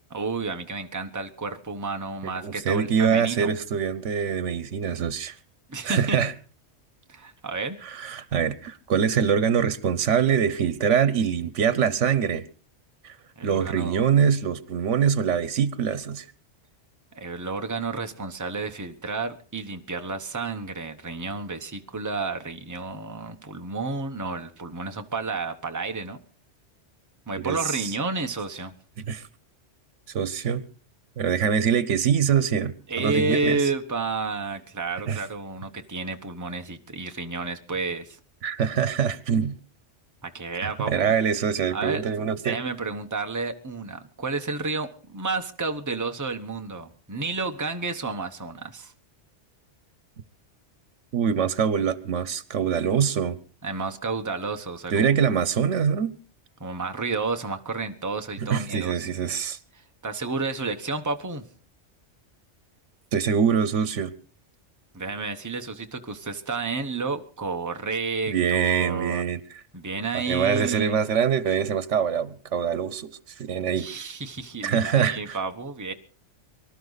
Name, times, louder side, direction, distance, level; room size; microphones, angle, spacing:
voice 1, 0.1-3.5 5.7-6.2 7.1-7.8 13.4-14.2 17.1-26.2 27.3-28.7 32.9-38.2 40.2-41.1 41.7-48.9 53.6-55.1 56.6-59.1 59.7-61.4 64.9-69.2 69.7-71.0 73.8-75.9, right 3 dB, 15° right, 1.1 m, -31 dB
voice 2, 2.4-5.4 5.8-6.3 7.8-12.4 13.0-13.2 13.4-16.2 27.4-27.9 29.1-29.2 30.1-30.6 31.2-33.6 35.1-35.2 38.4-39.6 40.6-42.6 51.1-53.4 54.9-56.2 58.4-59.6 63.1-64.1 68.3-69.4 70.1-73.9 74.6-75.4, right 7 dB, 80° right, 1.3 m, -24 dB
24.0 x 12.5 x 4.1 m
omnidirectional pair, 1.2 m